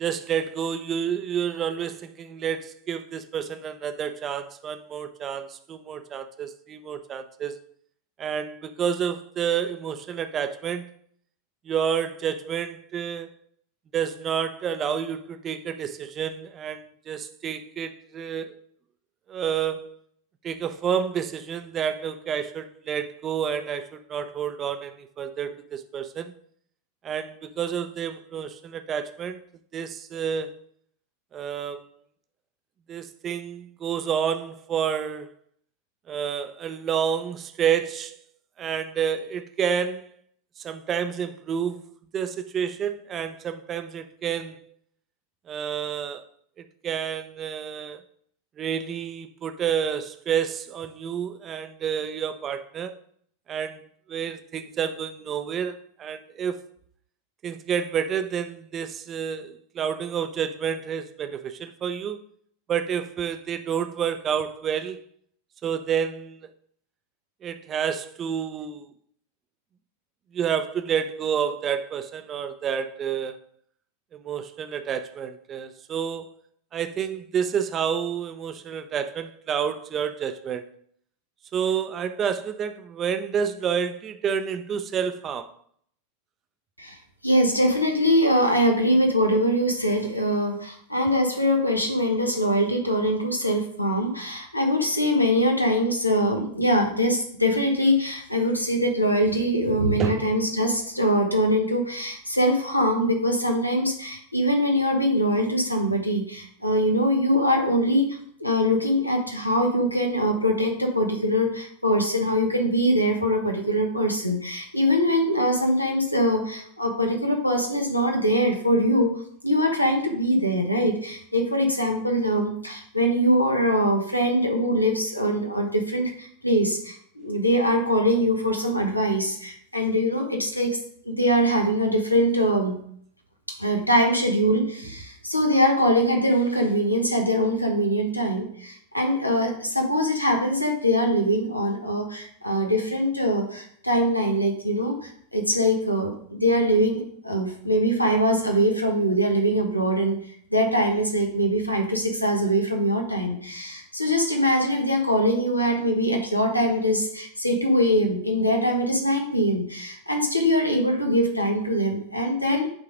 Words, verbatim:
just let go. You you're always thinking, let's give this person another chance, one more chance, two more chances, three more chances, and because of the emotional attachment, your judgment uh, does not allow you to take a decision and just take it. Uh, uh, Take a firm decision that okay, I should let go and I should not hold on any further to this person. And because of the emotional attachment, this uh, um, this thing goes on for uh, a long stretch, and uh, it can sometimes improve the situation, and sometimes it can uh, it can uh, really put a stress on you and uh, your partner, and where things are going nowhere. And if things get better, then this uh, clouding of judgment is beneficial for you. But if uh, they don't work out well, so then it has to you have to let go of that person or that uh, emotional attachment. Uh, so I think this is how emotional attachment clouds your judgment. So I have to ask you that when does loyalty turn into self harm? Yes, definitely. Uh, I agree with whatever you said. Uh, and as for your question, when does loyalty turn into self harm? I would say many a times, uh, yeah, there's definitely, I would say that loyalty uh, many a times does uh, turn into self harm, because sometimes, even when you are being loyal to somebody, uh, you know, you are only uh, looking at how you can uh, protect a particular person, how you can be there for a particular person, even when uh, sometimes uh, a particular person is not there for you, you are trying to be there, right? Like for example, um, when your uh, friend who lives on a different place, they are calling you for some advice, and you know it's like they are having a different um, uh, time schedule, so they are calling at their own convenience at their own convenient time. And uh, suppose it happens that they are living on a, uh different uh, timeline, like you know, it's like uh, they are living uh, maybe five hours away from you. They are living abroad, and their time is like maybe five to six hours away from your time. So just imagine if they are calling you at maybe at your time it is say two a m. In their time it is nine p m. And still you are able to give time to them. And then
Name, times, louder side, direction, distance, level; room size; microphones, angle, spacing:
voice 1, 0.0-7.6 8.2-10.9 11.7-13.4 13.9-18.6 19.3-20.0 20.4-26.3 27.0-29.4 29.7-30.6 31.3-31.9 32.9-35.3 36.1-38.2 38.6-40.1 40.6-41.8 42.1-44.7 45.5-46.2 46.6-48.0 48.6-52.9 53.5-56.6 57.4-62.2 62.7-65.0 65.6-66.5 67.4-68.9 70.3-73.4 74.1-76.3 76.7-80.7 81.5-85.5 100.0-100.3, right 8 dB, 25° right, 0.6 m, -29 dB
voice 2, 87.2-130.8 131.0-132.8 133.5-150.2 150.5-162.7, equal, 85° left, 1.2 m, -23 dB
8.7 x 3.8 x 5.0 m
figure-of-eight pair, 90°, 0 cm